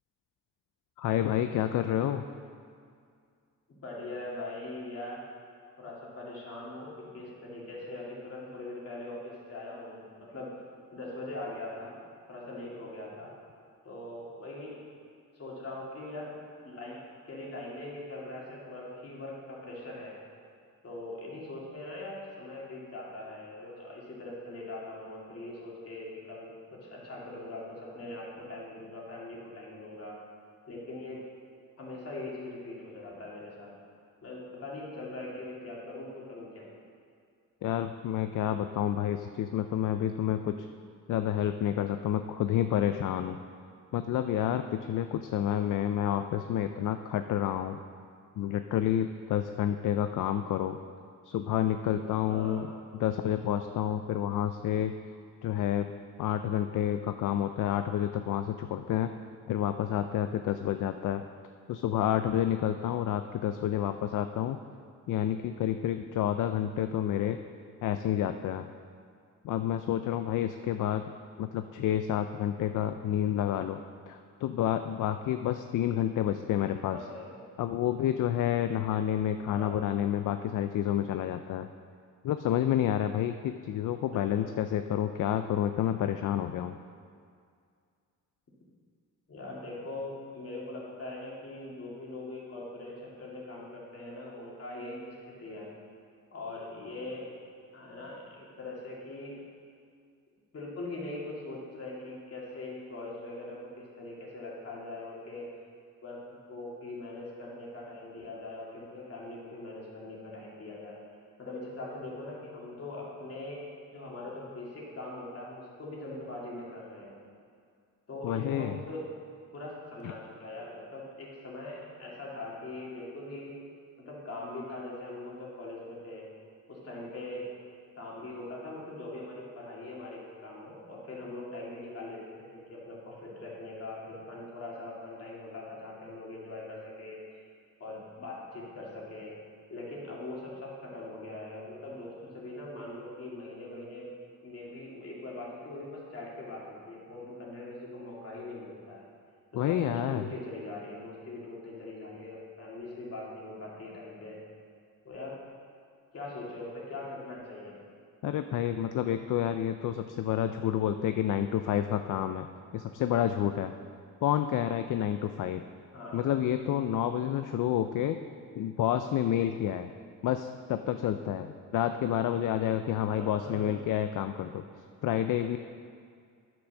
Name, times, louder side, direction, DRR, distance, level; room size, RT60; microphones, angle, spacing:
voice 1, 1.0-2.2 37.6-40.7 41.1-43.4 43.9-47.8 48.4-50.8 51.2-52.7 53.0-54.9 55.4-55.9 56.2-59.1 59.5-61.2 61.7-64.6 65.1-67.4 67.8-68.7 69.4-71.0 71.4-73.8 74.1-77.0 77.6-81.7 82.2-86.8 118.2-118.8 149.5-150.2 158.2-162.5 162.7-163.7 164.2-165.6 166.1-168.2 168.6-169.9 170.2-174.6 175.0-175.6, left 11 dB, 65° left, 8 dB, 0.4 m, -29 dB
voice 2, 3.8-5.2 5.8-10.5 10.9-11.9 12.3-13.3 13.8-14.8 15.4-16.4 16.6-20.2 20.8-26.5 26.8-30.1 30.7-31.2 31.8-33.7 34.2-36.7 52.3-52.8 76.9-77.4 79.5-80.0 84.0-84.5 89.3-95.7 96.3-97.3 97.7-99.4 100.5-105.5 106.0-106.2 106.5-111.0 111.4-117.2 118.1-119.1 119.5-123.6 124.1-126.3 126.7-127.5 128.0-137.4 137.8-139.3 139.7-144.1 144.4-149.0 149.5-154.4 155.0-155.3 156.1-157.8 165.9-166.3 173.1-173.7, left 2 dB, 45° left, -4 dB, 2.6 m, -41 dB
10.0 x 6.1 x 6.4 m, 2.2 s
cardioid pair, 115°, 33 cm